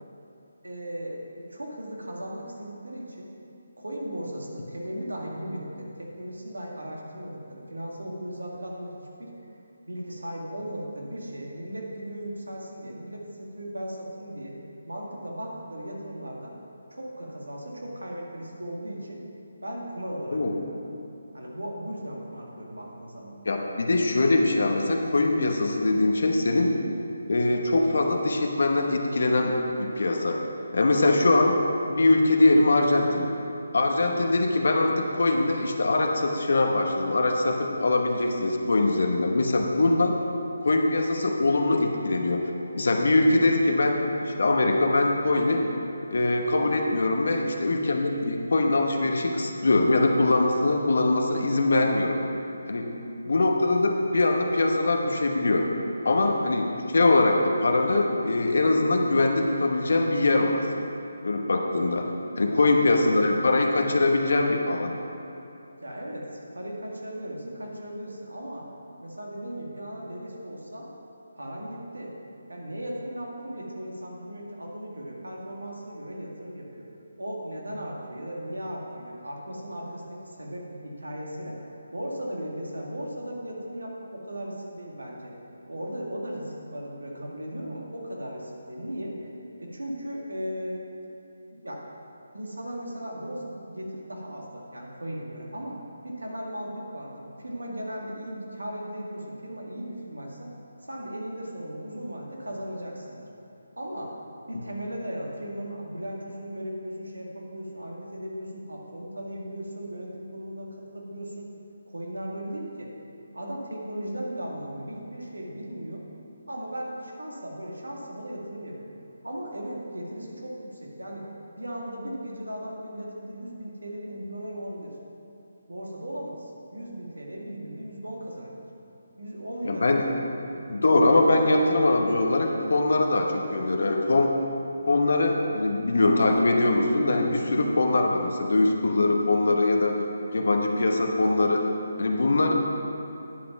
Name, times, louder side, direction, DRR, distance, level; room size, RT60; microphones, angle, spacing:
voice 1, 0.6-3.3 3.8-9.3 9.9-14.6 14.9-16.6 16.9-19.2 19.6-20.6 21.3-23.3 62.5-62.7 63.0-63.1 65.8-68.7 69.0-70.9 71.4-72.1 72.5-76.9 77.2-85.3 85.7-89.3 89.6-90.8 91.5-91.8 92.3-95.8 96.0-100.5 100.8-103.3 103.8-104.1 104.5-111.5 111.8-112.9 113.3-116.0 116.5-118.8 119.2-121.3 121.6-124.9 125.7-128.6 129.2-130.0, equal, 85° right, -2 dB, 1.9 m, -37 dB
voice 2, 20.3-20.6 23.4-26.7 27.3-30.4 30.7-31.6 31.9-33.3 33.7-40.1 40.6-42.5 42.7-45.6 46.1-52.2 52.7-52.9 53.2-55.7 56.0-60.6 61.2-62.1 62.4-64.9 104.5-104.6 129.6-130.0 130.7-134.3 134.9-140.0 140.3-141.6 142.0-142.5, left 2 dB, 65° left, 2 dB, 1.0 m, -22 dB
10.5 x 5.1 x 5.9 m, 2.8 s
figure-of-eight pair, 155°, 0 cm